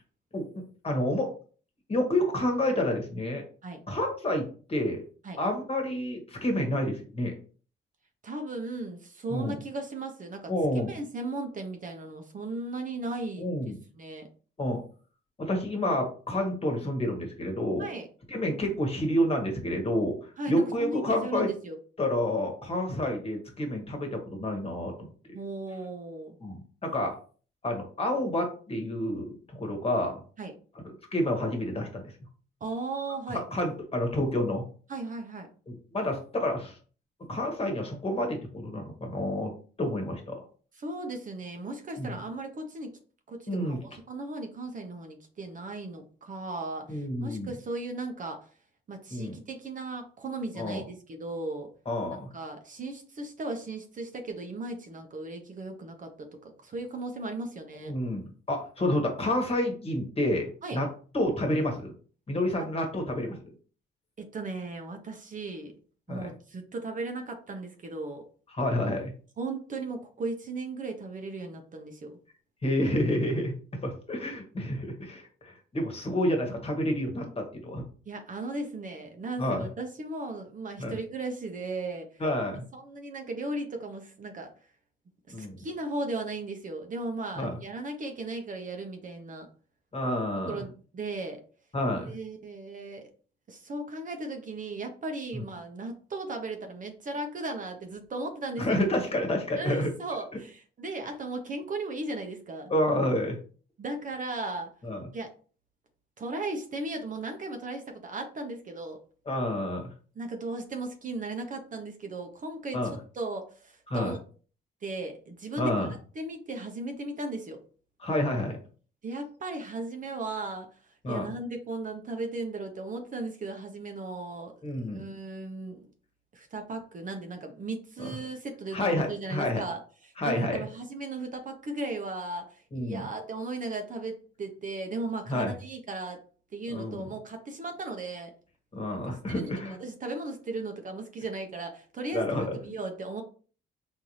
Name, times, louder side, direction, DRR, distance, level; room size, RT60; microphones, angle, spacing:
voice 1, 0.3-1.3 1.9-3.4 3.9-5.0 5.4-7.3 9.3-9.6 10.5-10.9 13.4-13.8 14.6-14.8 15.4-17.9 18.3-21.5 22.0-25.3 26.4-27.1 27.6-30.2 31.1-32.0 33.3-34.6 35.7-36.8 37.3-39.5 39.8-40.4 42.0-42.2 43.5-43.8 46.9-47.5 49.1-49.3 50.5-50.8 51.8-52.3 57.8-60.9 61.1-61.9 62.3-63.4 66.1-66.3 68.5-69.1 72.6-73.5 73.8-77.8 79.4-79.7 80.8-81.0 82.2-82.6 85.3-85.5 87.3-87.6 89.9-90.6 91.7-92.1 95.3-95.4 98.6-99.9 102.7-103.4 104.8-105.1 109.3-109.9 112.7-112.9 113.9-114.1 115.6-115.9 118.0-118.6 121.0-121.3 124.6-125.0 128.0-128.1 128.7-129.6 130.2-130.7 132.7-133.0 135.3-135.5 136.7-137.1 138.7-139.8 142.1-142.6, left 1 dB, 30° left, 3 dB, 1.3 m, -29 dB
voice 2, 8.2-10.5 10.9-13.5 13.9-14.3 17.8-18.1 20.4-21.7 25.3-26.4 30.4-30.5 32.6-33.4 34.9-35.5 40.8-43.0 43.3-48.4 48.9-51.7 52.3-58.0 60.6-60.8 62.6-62.7 64.2-65.7 66.1-68.2 69.4-72.2 78.1-84.5 85.3-89.5 90.5-91.4 92.0-93.1 93.5-98.8 99.6-102.7 103.8-104.7 105.1-105.3 106.2-109.0 110.2-114.2 114.8-115.7 116.1-117.6 119.0-120.8 121.1-124.5 124.9-125.9 126.3-129.8 130.4-136.2 136.5-138.3 139.3-143.2, right 2 dB, 40° right, 4 dB, 0.7 m, -36 dB
4.0 x 2.6 x 3.1 m, 0.40 s
cardioid pair, 90°, 20 cm